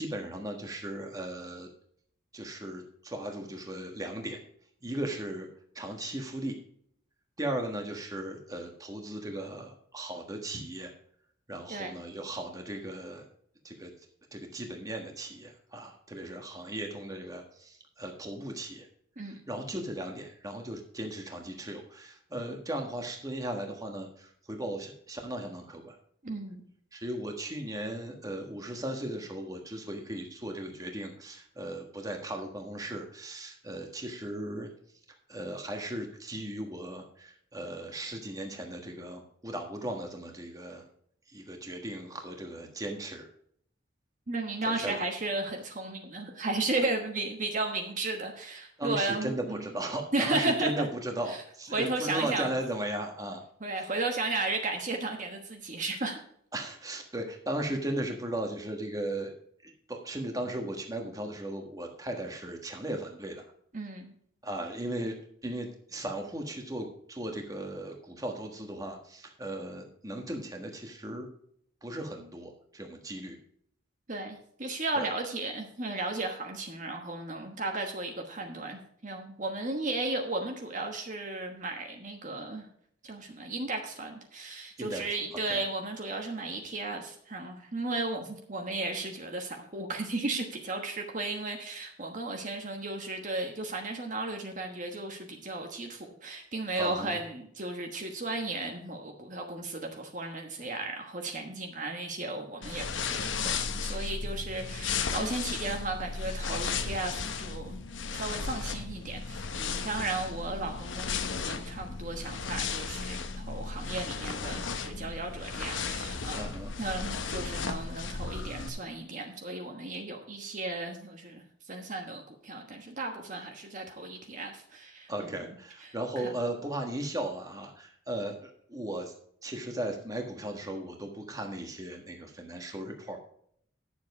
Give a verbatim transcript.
基本上呢，就是呃，就是抓住就说两点，一个是长期复利，第二个呢就是呃投资这个好的企业，然后对。呢有好的这个这个这个基本面的企业啊，特别是行业中的这个呃头部企业，嗯。然后就这两点，然后就坚持长期持有，呃，这样的话十多年下来的话呢，回报相相当相当可观。嗯。所以我去年呃五十三岁的时候，我之所以可以做这个决定，呃，不再踏入办公室，呃，其实呃还是基于我呃十几年前的这个误打误撞的这么这个一个决定和这个坚持。那您当时还是很聪明的，还是比比较明智的。当时真的不知道，当时真的不知道，回头想想不知道将来怎么样啊？对，回头想想还是感谢当年的自己，是吧？对，当时真的是不知道，就是这个，甚至当时我去买股票的时候，我太太是强烈反对的。嗯。啊，因为因为散户去做做这个股票投资的话，呃，能挣钱的其实不是很多，这种几率。对，就需要了解了解行情，然后能大概做一个判断。我们也有，我们主要是买那个叫什么 index fund， 就是对、okay. 我们主要是买 E T F， 因为我我们也是觉得散户肯定是比较吃亏，因为我跟我先生就是对就 financial knowledge 感觉就是比较基础，并没有很就是去钻研某个股票公司的 performance 呀，然后前景啊那些我们也不是。所以就是保险起见的话，感觉投 E T F 就稍微放心一点。当然，我老公跟我差不多想法，就是投行业里面的就是佼佼者这样，嗯，就是能能投一点算一点。所以我们也有一些就是分散的股票，但是大部分还是在投 E T F。OK， 然后呃，不怕您笑啊，呃，我其实在买股票的时候，我都不看那些那个 financial report。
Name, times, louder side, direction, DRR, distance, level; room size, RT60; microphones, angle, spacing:
voice 1, 0.0-1.7 2.3-4.4 4.8-5.5 5.7-6.6 7.4-10.9 11.5-13.2 13.6-13.9 14.3-18.9 19.2-26.0 26.9-34.7 35.3-40.8 41.3-43.3 44.6-45.0 48.8-53.4 56.5-59.3 59.6-63.4 64.4-65.2 65.4-71.3 71.8-73.4 74.9-75.1 84.8-85.1 85.3-85.6 96.8-97.2 116.3-116.7 125.1-129.1 129.4-133.2, right 1 dB, 20° right, 3 dB, 1.4 m, -37 dB
voice 2, 26.2-26.6 44.3-49.6 50.1-50.9 51.3-51.4 51.7-52.5 53.6-56.2 63.7-64.1 74.1-82.7 83.0-107.8 108.1-116.5 116.8-125.3 125.8-126.4, right 2 dB, 40° right, 3 dB, 1.2 m, -35 dB
sound 1, 102.6-118.7, left 5 dB, 80° left, 0.9 m, -35 dB
10.5 x 7.1 x 4.8 m, 0.65 s
head